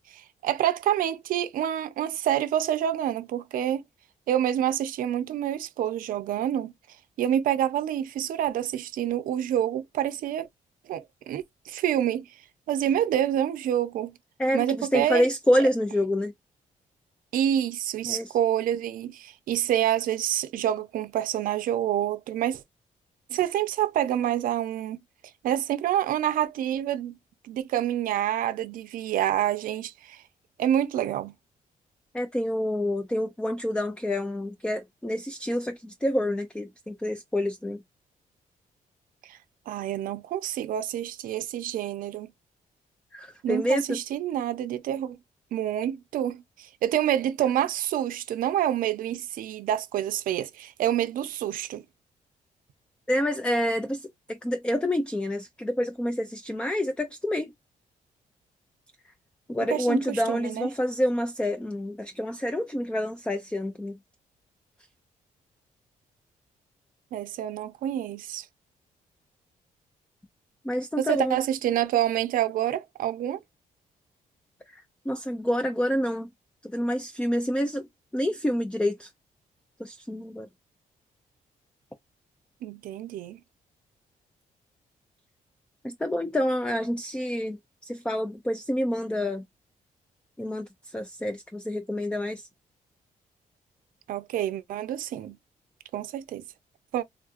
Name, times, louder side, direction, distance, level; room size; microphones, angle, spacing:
voice 1, 0.1-3.8 4.3-6.7 7.2-10.5 10.9-12.3 12.7-14.1 14.5-15.3 17.3-22.6 23.3-25.0 25.4-27.2 27.4-30.2 30.6-31.3 39.2-39.4 39.7-42.3 43.4-45.2 45.5-51.8 59.7-60.7 67.1-68.5 71.0-73.4 82.6-83.4 94.1-95.4 95.9-96.5 96.9-97.0, right 11 dB, 90° right, 0.5 m, -27 dB
voice 2, 14.4-16.3 18.1-18.3 32.1-37.8 43.1-44.0 53.1-57.5 59.5-64.0 70.6-71.4 74.7-76.3 76.6-77.9 78.1-79.1 79.8-80.5 85.8-89.4 90.4-92.4, left 1 dB, 5° left, 0.4 m, -28 dB
3.6 x 2.4 x 2.4 m
cardioid pair, 120°, 14 cm